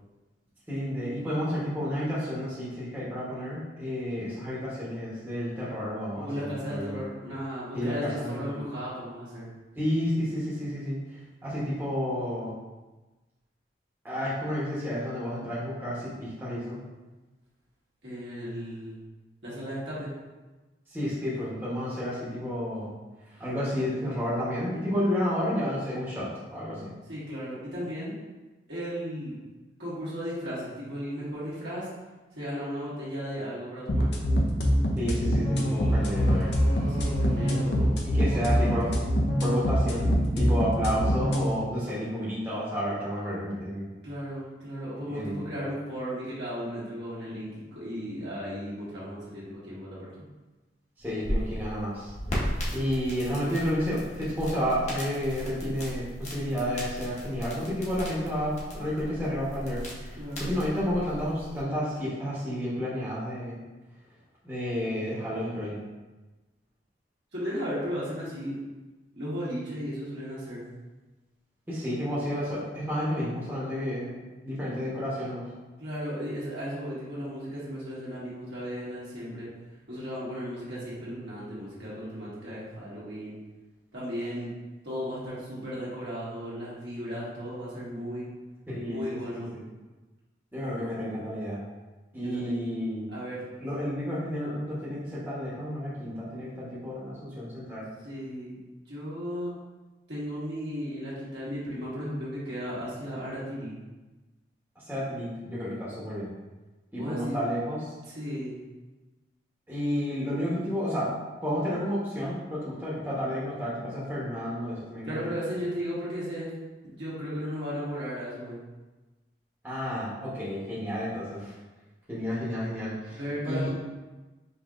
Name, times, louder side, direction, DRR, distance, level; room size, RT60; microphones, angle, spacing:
voice 1, 0.7-7.0 7.7-8.6 9.8-12.5 14.0-16.8 20.9-22.9 23.4-26.9 35.0-36.5 38.1-38.9 39.4-43.9 45.1-45.5 51.0-63.6 64.4-65.8 71.7-74.1 74.4-75.5 88.7-89.0 90.5-91.6 92.1-93.1 93.6-97.9 104.8-106.3 106.9-107.9 109.7-111.1 111.4-115.3 119.6-121.5 122.1-123.7, equal, 10° right, -9 dB, 0.9 m, -31 dB
voice 2, 6.1-9.5 18.0-19.0 19.4-20.1 22.0-22.2 27.1-28.1 28.7-29.4 29.8-31.9 32.4-34.1 36.9-38.0 38.3-38.8 44.0-50.1 60.2-60.5 67.3-68.6 69.1-70.6 75.8-79.5 79.9-83.3 83.9-84.5 84.8-88.3 88.9-89.6 92.1-92.6 93.1-93.4 98.0-98.6 98.9-99.5 100.1-103.7 106.9-107.3 108.1-108.6 115.0-116.5 116.8-118.6 123.1-123.7, equal, 65° right, -8 dB, 1.5 m, -35 dB
sound 1, 33.9-41.5, equal, 60° left, 0.5 m, -24 dB
sound 2, 35.5-38.8, left 1 dB, 85° left, 0.9 m, -36 dB
sound 3, 51.0-61.6, equal, 35° left, 0.9 m, -36 dB
5.4 x 2.8 x 2.4 m, 1.2 s
head